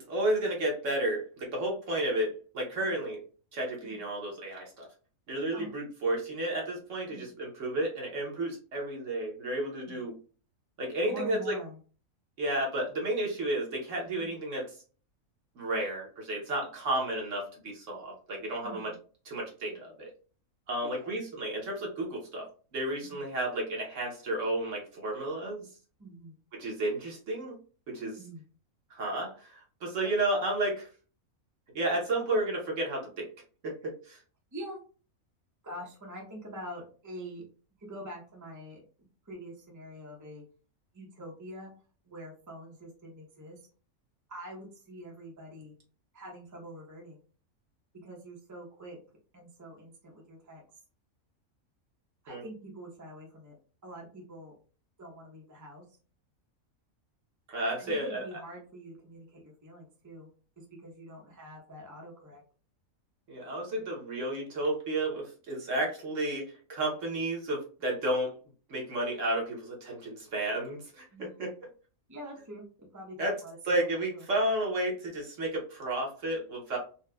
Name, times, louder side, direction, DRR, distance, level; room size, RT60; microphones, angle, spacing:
voice 1, 0.1-3.2 3.5-4.9 5.3-10.1 10.8-11.6 12.4-14.7 15.6-18.9 19.2-20.1 20.7-25.7 26.5-27.6 27.9-28.2 28.9-30.9 31.7-33.3 33.6-34.2 52.3-52.4 57.5-58.2 63.3-68.4 68.7-71.5 73.2-73.3 73.6-76.8, right 1 dB, 60° right, -1 dB, 1.2 m, -32 dB
voice 2, 11.1-11.8 14.2-14.4 18.6-19.0 20.8-21.2 23.0-23.2 26.0-26.4 28.2-28.4 30.0-30.1 34.5-34.8 35.6-37.4 37.8-38.8 39.2-40.4 40.9-41.7 42.0-43.6 44.3-45.7 46.1-47.2 48.0-49.0 49.3-50.6 52.2-53.5 53.8-54.5 55.0-55.8 57.8-60.3 60.6-62.4 71.1-71.5 72.1-74.2, right 1 dB, 15° right, -1 dB, 0.6 m, -45 dB
4.1 x 2.3 x 2.2 m, 0.39 s
omnidirectional pair, 1.5 m